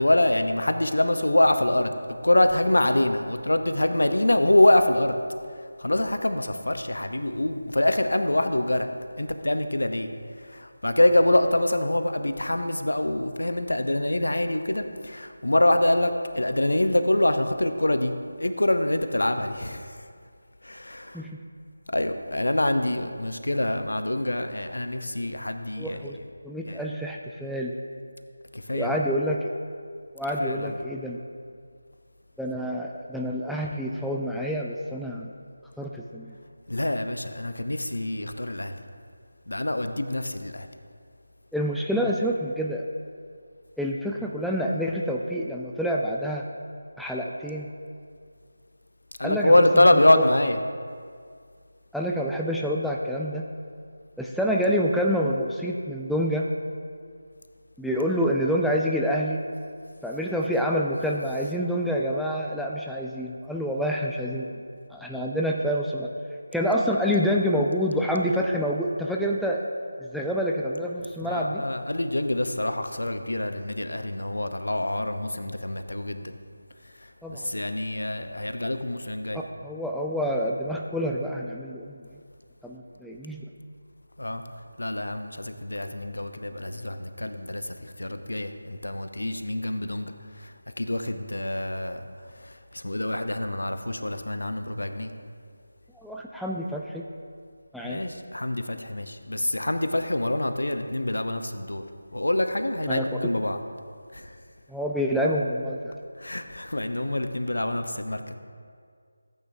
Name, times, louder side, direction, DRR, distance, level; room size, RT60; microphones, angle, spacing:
voice 1, 0.0-1.9 2.2-5.2 5.8-8.9 9.2-10.1 10.4-18.1 18.4-19.9 20.6-21.2 21.9-26.1 26.7-26.8 28.5-29.0 30.4-30.7 36.7-38.8 39.5-40.7 49.2-50.6 71.2-76.4 77.3-79.4 84.2-84.4 84.8-92.1 92.4-95.1 97.8-101.9 102.1-103.6 104.1-104.3 106.2-108.4, left 1 dB, 70° left, 8 dB, 0.7 m, -25 dB
voice 2, 25.8-26.2 26.4-27.7 28.7-29.5 30.1-31.2 32.4-35.3 35.8-36.4 41.5-42.8 43.8-46.5 47.0-47.7 49.2-50.0 51.9-53.5 54.2-56.5 57.8-59.4 60.0-64.6 64.9-66.1 66.5-69.6 70.0-71.6 77.2-77.5 79.3-82.0 82.6-83.4 95.9-97.1 97.7-98.0 102.9-103.0 104.7-105.9, equal, ahead, -2 dB, 0.3 m, -27 dB
14.5 x 8.8 x 2.7 m, 2.1 s
figure-of-eight pair, 160°, 0 cm